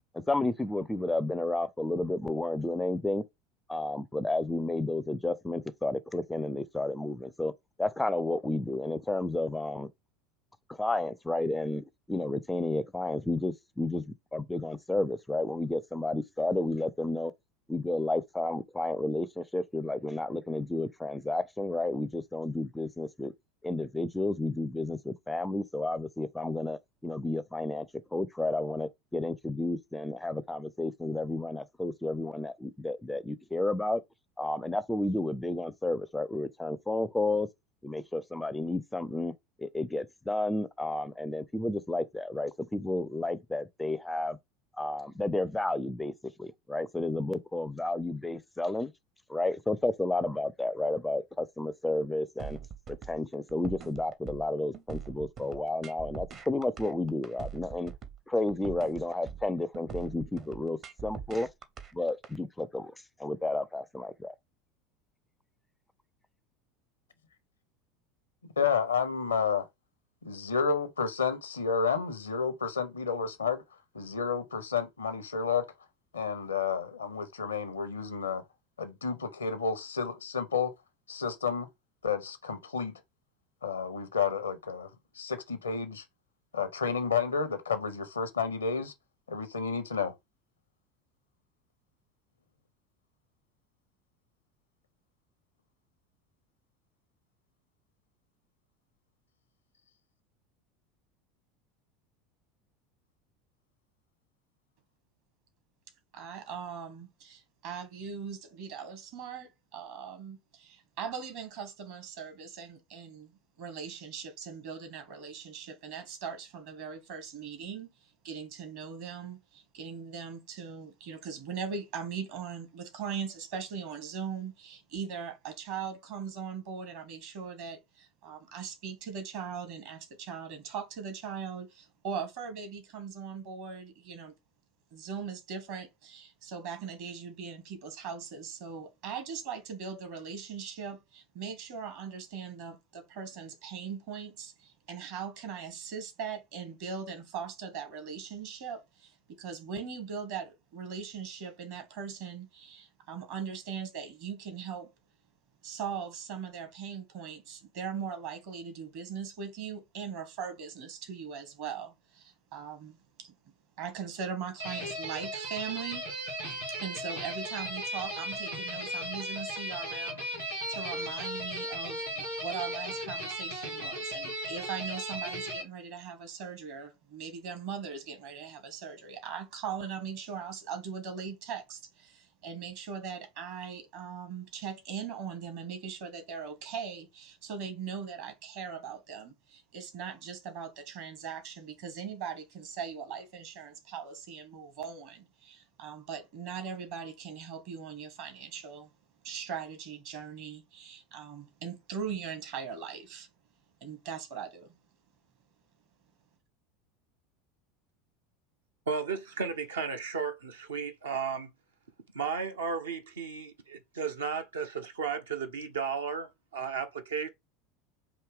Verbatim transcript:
And some of these people were people that have been around for a little bit but weren't doing anything. Um, but as we made those adjustments, it started clicking and they started moving. So that's kind of what we do. And in terms of um, clients, right, and you know, retaining your clients, we just we just are big on service, right? When we get somebody started, we let them know we build lifetime client relationships. We're like, we're not looking to do a transaction, right? We just don't do business with individuals. We do business with families. So obviously, if I'm gonna, you know, be a financial coach, right, I want to get introduced and have a conversation with everyone that's close to everyone that that, that you care about. Um, and that's what we do. We're big on service, right? We return phone calls. We make sure if somebody needs something, it, it gets done. Um, and then people just like that, right? So people like that they have um, that they're valued, basically, right? So there's a book called Value-Based Selling, right? So it talks a lot about that, right? About customer service and retention. So we just adopted a lot of those principles for a while now, and that's pretty much what we do, Rob. Nothing crazy, right? We don't have ten different things. We keep it real simple, but duplicable. And with that, I'll pass the mic back. Yeah, I'm uh, zero percent C R M, zero percent Beat Over Smart, zero percent Money Sherlock, and uh, I'm with Jermaine. We're using a, a duplicatable, si- simple system that's complete. Uh, we've got a, like a sixty-page uh, training binder that covers your first ninety days, everything you need to know. I um I've used Beat Over Smart. Um, I believe in customer service and in relationships and building that relationship, and that starts from the very first meeting, getting to know them, getting them to, you know, because whenever I meet on with clients, especially on Zoom, either a child comes on board and I make sure that um, I speak to the child and ask the child and talk to the child, or a fur baby comes on board. You know, Zoom is different. So back in the days, you'd be in people's houses. So I just like to build the relationship, make sure I understand the, the person's pain points and how can I assist that and build and foster that relationship. Because when you build that relationship and that person um, understands that you can help solve some of their pain points, they're more likely to do business with you and refer business to you as well. Um, I consider my clients like family, and so every time we talk, I'm taking notes. I'm using a C R M to remind me of what our last conversation was, and if I know somebody's getting ready to have a surgery, or maybe their mother is getting ready to have a surgery, I call and I'll make sure I'll, I'll do a delayed text and make sure that I um, check in on them and making sure that they're okay, so they know that I care about them. It's not just about the transaction, because anybody can sell you a life insurance policy and move on. Um, but not everybody can help you on your financial strategy journey um, and through your entire life. And that's what I do. Well, this is going to be kind of short and sweet. Um, my R V P does not uh, subscribe to the B Dollar uh, application.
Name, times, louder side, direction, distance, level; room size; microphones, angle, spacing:
voice 1, 0.1-3.2 3.7-7.5 7.8-9.9 10.8-17.3 17.7-23.3 23.6-27.9 28.1-34.0 34.4-37.5 37.8-39.3 39.6-44.4 44.8-46.1 46.4-48.9 49.3-52.6 52.9-57.9 58.3-61.5 61.9-62.9 63.2-64.3, left 2 dB, 10° left, 0.4 m, -31 dB
sound 1, 52.4-62.3, right 7 dB, 35° right, 0.7 m, -43 dB
voice 2, 68.6-69.7 70.2-73.6 73.9-75.7 76.1-78.4 78.8-80.7 81.1-81.7 82.0-82.9 83.6-84.9 85.1-86.0 86.5-88.9 89.3-90.1, left 5 dB, 80° left, 0.7 m, -30 dB
voice 3, 106.1-117.9 118.2-134.3 134.9-154.9 155.6-163.3 163.8-166.0 166.7-198.9 199.2-203.3 203.8-204.8, right 6 dB, 55° right, 1.4 m, -40 dB
metal guitar riff dis, 164.6-175.6, right 1 dB, 90° right, 2.1 m, -36 dB
voice 4, 208.9-211.5 212.1-217.3, right 6 dB, 75° right, 0.6 m, -34 dB
4.7 x 2.7 x 3.5 m
figure-of-eight pair, 75°, 0 cm